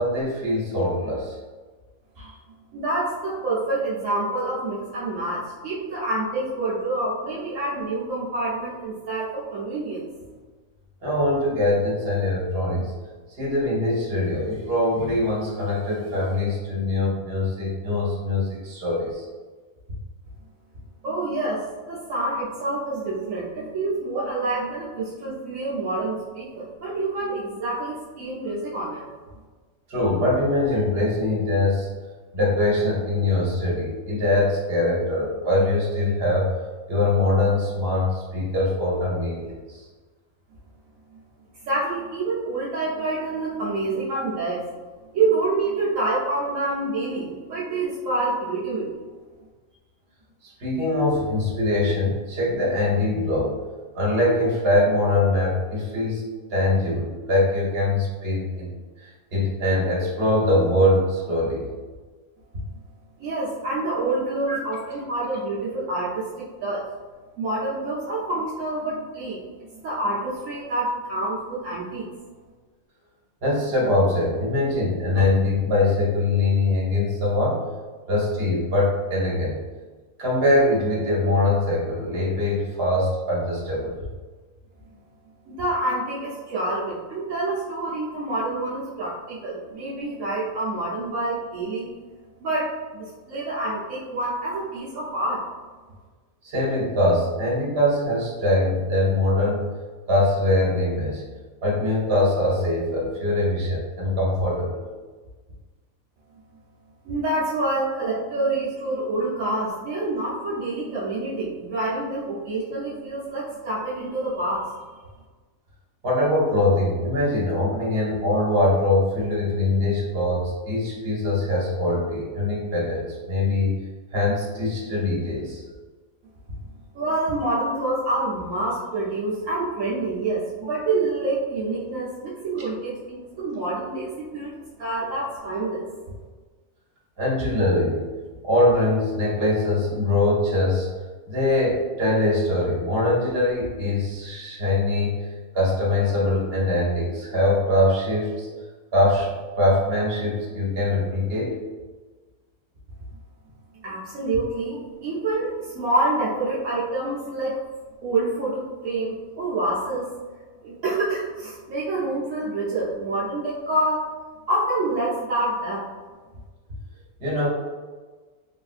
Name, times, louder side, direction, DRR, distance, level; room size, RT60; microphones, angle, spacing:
voice 1, 0.0-1.4 2.2-2.3 11.0-12.9 13.4-19.2 29.9-31.9 32.3-36.5 36.9-39.8 44.1-44.2 50.6-53.6 53.9-56.2 56.5-58.7 59.0-61.7 64.5-64.6 64.9-65.0 73.4-77.6 78.1-79.6 80.2-84.0 96.4-99.6 100.1-101.2 101.6-104.8 116.0-123.7 124.1-125.6 137.2-138.0 138.4-140.9 141.3-148.5 148.9-151.6 167.2-167.5, left 1 dB, 50° right, -5 dB, 1.2 m, -22 dB
voice 2, 2.7-10.1 21.0-29.1 41.6-44.6 45.1-48.9 63.2-66.8 67.4-72.1 85.5-91.9 92.4-95.4 107.0-114.7 126.9-134.5 134.8-135.9 153.8-157.6 158.0-160.1 160.6-164.0 164.5-165.8, right 2 dB, 75° right, -7 dB, 1.0 m, -27 dB
3.5 x 2.4 x 2.4 m, 1.3 s
omnidirectional pair, 1.4 m